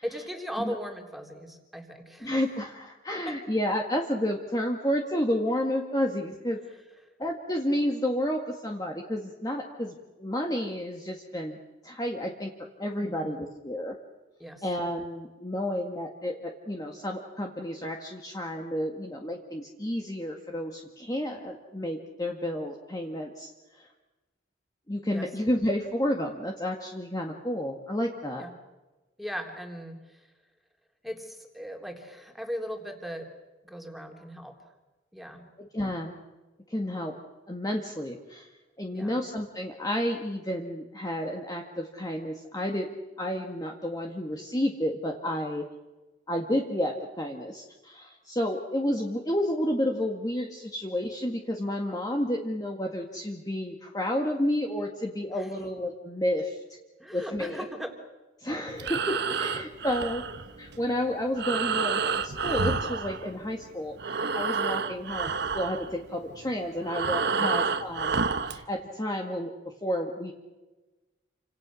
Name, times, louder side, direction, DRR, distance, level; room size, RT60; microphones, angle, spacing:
voice 1, 0.0-2.4 3.3-3.4 13.0-13.4 14.4-14.7 25.1-25.3 28.4-28.5 29.2-30.3 31.0-33.3 33.6-34.7 35.1-35.5 38.9-39.2 55.3-55.5 57.0-57.9 59.3-59.4 67.3-67.6, equal, ahead, 2 dB, 3.5 m, -38 dB
voice 2, 2.2-6.6 7.2-12.5 12.8-13.9 14.6-23.9 24.9-28.4 35.7-36.2 36.7-37.1 37.5-38.5 38.8-42.9 43.2-45.6 46.3-56.6 57.1-57.6 58.4-60.2 60.6-70.3, left 1 dB, 20° left, 1 dB, 1.9 m, -31 dB
Breathing, 58.7-63.7 63.9-68.6, right 5 dB, 55° right, 1.3 m, -30 dB
29.0 x 26.5 x 6.4 m, 1.1 s
head